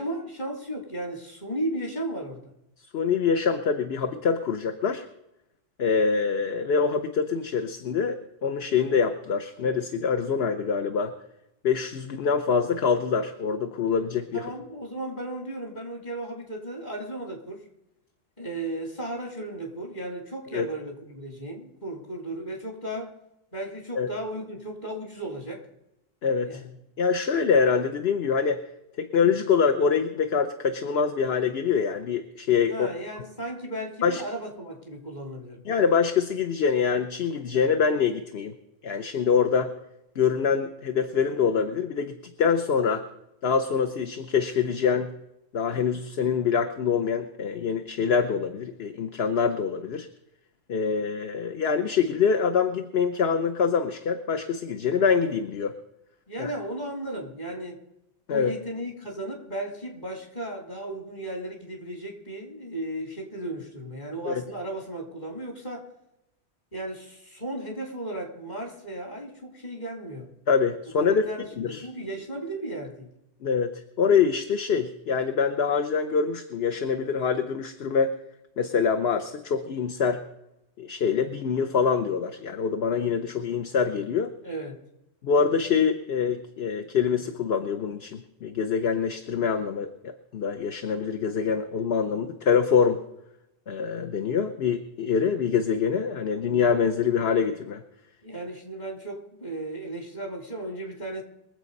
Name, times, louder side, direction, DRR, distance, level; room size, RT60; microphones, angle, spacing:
voice 1, 0.0-2.5 14.3-17.7 18.4-23.1 23.5-25.6 26.4-26.7 32.7-35.7 56.3-57.8 58.3-65.9 66.7-70.3 71.0-73.1 84.4-84.8 98.2-101.2, right 1 dB, 35° left, 1 dB, 3.1 m, -35 dB
voice 2, 2.9-5.1 5.8-11.1 11.6-14.5 20.5-20.7 24.0-24.1 26.2-26.6 27.0-28.6 29.0-32.9 34.0-34.2 35.6-38.5 38.8-39.7 40.2-43.0 43.4-45.1 45.5-50.1 50.7-55.7 56.4-56.5 58.3-58.5 64.3-64.4 70.5-71.2 71.6-71.9 73.4-73.7 74.0-78.1 78.6-80.2 80.8-84.3 85.2-93.1 93.7-97.8, left 6 dB, 60° left, 7 dB, 1.1 m, -25 dB
23.0 x 7.8 x 5.3 m, 0.87 s
omnidirectional pair, 1.3 m